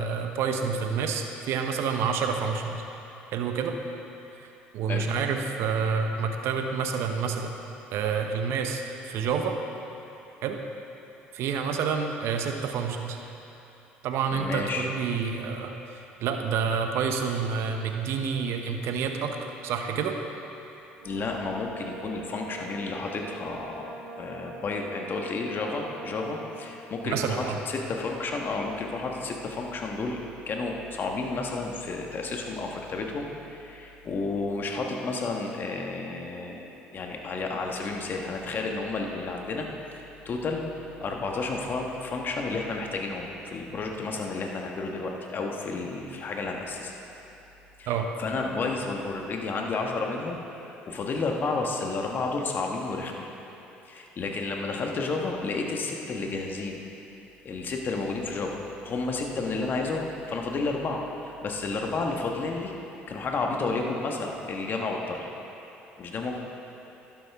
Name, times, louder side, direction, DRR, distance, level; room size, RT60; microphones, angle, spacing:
voice 1, 0.0-2.8 3.3-3.8 4.7-7.6 7.9-9.6 10.4-10.6 11.3-13.2 14.0-15.7 16.2-20.2 27.0-27.6 47.9-48.1, right 6 dB, 65° right, 4 dB, 0.9 m, -28 dB
voice 2, 14.3-14.9 21.0-30.2 30.5-39.7 40.0-46.9 47.8-53.3 53.9-56.8 57.4-62.7 63.1-65.3 66.0-66.4, left 3 dB, 45° left, 1 dB, 1.4 m, -31 dB
Brass instrument, 21.0-26.8, right 3 dB, 90° right, 2.1 m, -43 dB
12.0 x 11.0 x 3.6 m, 3.0 s
hypercardioid pair, 65°, 5 cm